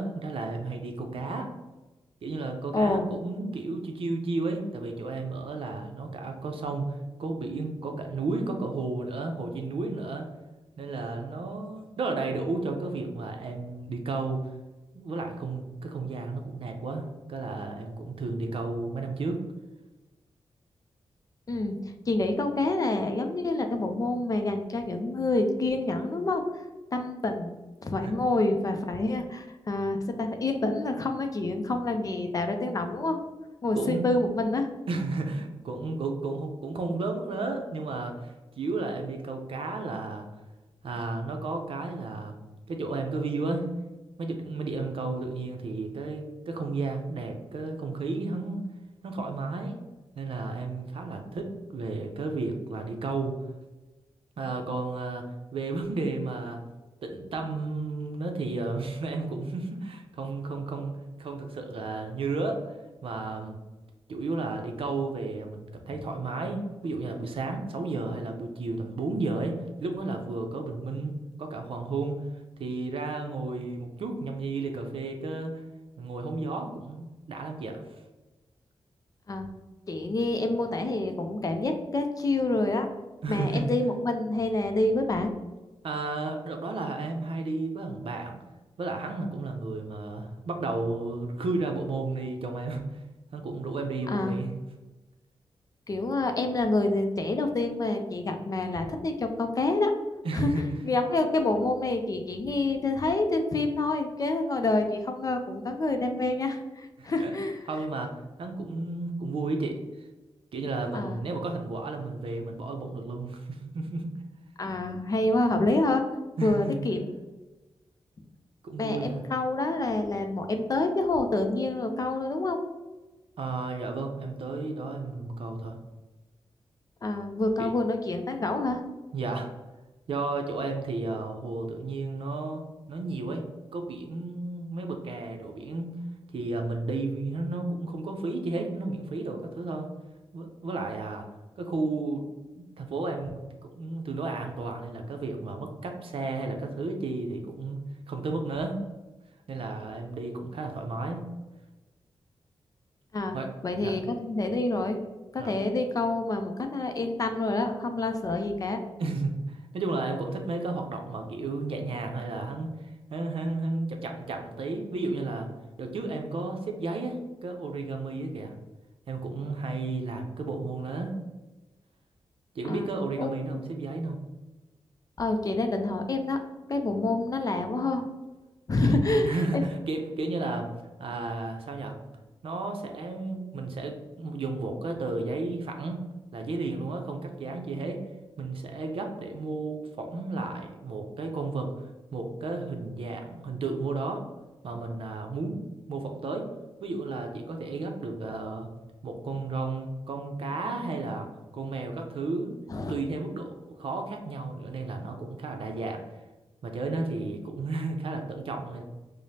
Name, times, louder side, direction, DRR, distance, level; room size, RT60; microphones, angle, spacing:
voice 1, 0.0-1.5 2.2-10.3 10.8-14.4 14.9-19.4 28.0-28.1 33.7-34.1 34.9-40.3 40.8-42.4 42.7-43.7 44.2-48.7 49.0-49.7 50.1-53.4 54.4-55.3 55.5-56.6 57.0-62.8 63.0-63.6 64.1-72.3 72.6-75.6 76.0-77.8 83.2-83.7 85.8-88.4 88.8-93.0 93.3-94.5 100.2-100.7 107.0-107.3 107.7-109.8 110.5-114.2 116.4-116.8 118.6-119.2 123.4-125.8 127.6-127.7 129.1-129.5 130.1-132.6 132.9-133.5 133.7-136.0 136.3-139.9 140.3-141.3 141.6-142.2 142.6-143.3 143.6-148.8 149.5-151.3 153.3-153.5 153.8-153.9 155.4-155.6 159.0-165.5 165.8-168.6 169.1-171.1 172.5-174.2 178.8-179.0 179.2-180.7 181.0-182.0 182.4-186.0 186.3-188.0 188.4-191.7 192.1-194.2 194.6-195.6 195.9-196.5 196.8-198.7 199.0-201.3 201.5-202.5 202.9-206.0 206.6-208.8, right 3 dB, 70° right, 4 dB, 0.5 m, -33 dB
voice 2, 2.7-3.2 21.5-26.4 26.9-27.5 27.8-33.2 33.6-34.7 79.3-79.5 79.9-82.9 83.3-85.3 94.1-94.4 95.9-99.9 100.3-100.5 100.8-107.6 110.9-111.2 114.6-116.0 116.4-117.1 118.8-122.6 127.0-128.8 153.1-153.4 153.6-155.0 155.3-158.8 172.7-172.9 173.2-173.7 175.2-176.4 176.7-178.1 178.7-179.6 202.7-202.9, left 2 dB, 40° left, 5 dB, 0.4 m, -27 dB
4.9 x 2.1 x 2.7 m, 1.1 s
wide cardioid pair, 95°, 10 cm